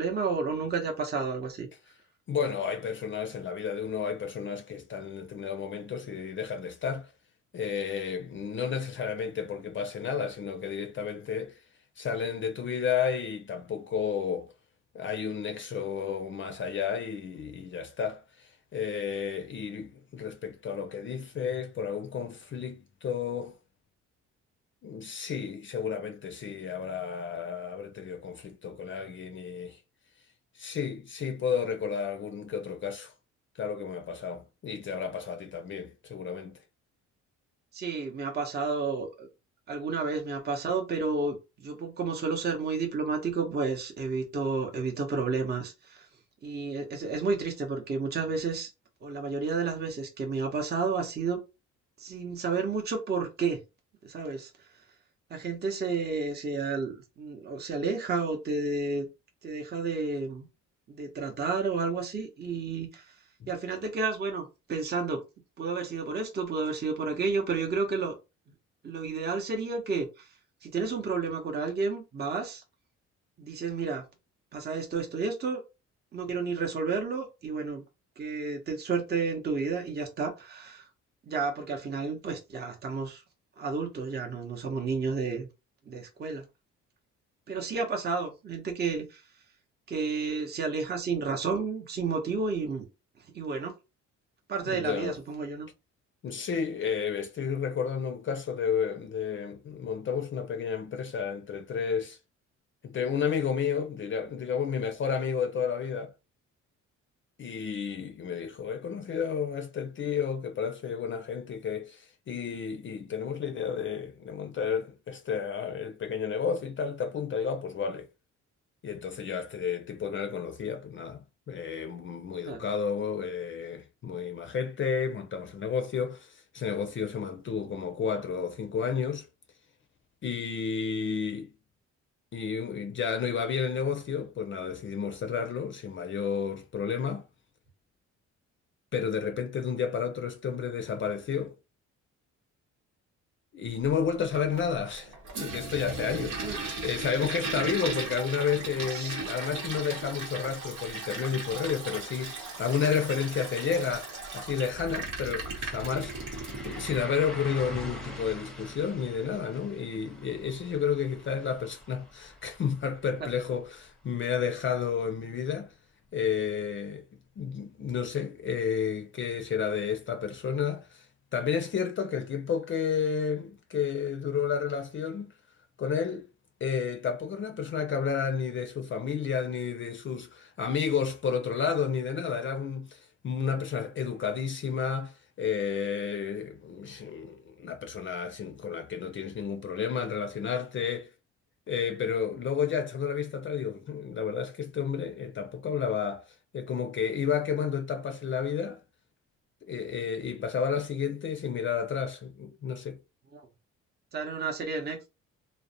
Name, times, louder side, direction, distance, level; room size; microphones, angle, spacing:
voice 1, 0.0-1.7 37.7-39.3 39.7-46.1 46.4-48.7 49.0-51.4 52.0-53.6 54.0-54.5 55.3-59.1 59.4-60.5 60.9-63.1 63.5-65.2 65.6-68.1 68.8-70.3 70.6-72.6 73.4-74.0 74.5-75.6 76.1-77.8 78.2-80.8 81.3-83.2 83.6-85.5 85.9-86.4 87.5-89.2 89.9-92.8 93.3-93.7 94.5-95.7 122.5-122.6 146.4-146.6 148.9-149.2 203.3-203.4 204.1-205.1, right 4 dB, 35° right, 0.7 m, -31 dB
voice 2, 2.3-7.1 7.5-11.6 12.0-14.5 14.9-23.5 24.8-29.8 30.6-33.1 33.6-36.6 63.4-63.5 94.7-95.2 96.2-102.2 102.8-106.1 107.4-118.1 118.8-129.3 130.2-131.5 132.3-137.2 138.9-141.6 143.5-145.1 145.4-156.1 156.6-165.7 166.1-167.0 167.4-171.1 171.3-175.3 175.8-176.3 176.6-191.1 191.7-198.8 199.7-203.0, left 7 dB, 40° left, 0.4 m, -31 dB
Toilet flush, 144.3-157.0, right 3 dB, 90° right, 1.0 m, -37 dB
sound 1, 154.4-164.1 164.5-164.6 167.4-167.5, equal, ahead, 0.7 m, -44 dB
2.4 x 2.0 x 2.6 m
cardioid pair, 90°, 30 cm